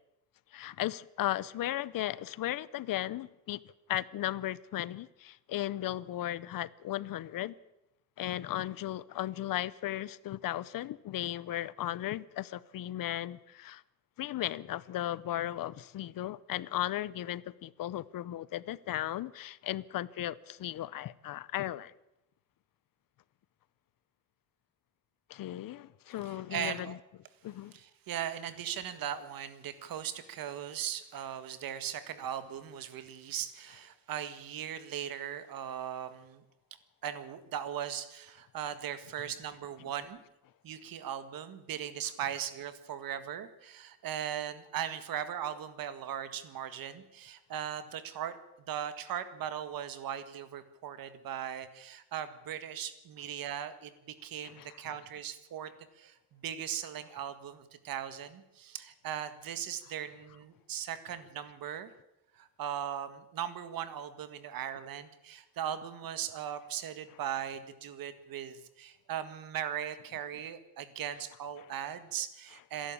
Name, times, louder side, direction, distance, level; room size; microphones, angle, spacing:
voice 1, 0.5-3.6 3.9-7.5 8.2-13.8 14.2-21.9 25.3-27.0 27.4-27.7 54.4-54.8, left 13 dB, 60° left, 0.7 m, -36 dB
voice 2, 26.2-27.0 27.7-36.4 37.0-40.2 40.6-48.4 48.7-61.9 62.4-72.9, right 9 dB, 65° right, 1.8 m, -39 dB
26.5 x 11.5 x 8.7 m
cardioid pair, 170°, 38 cm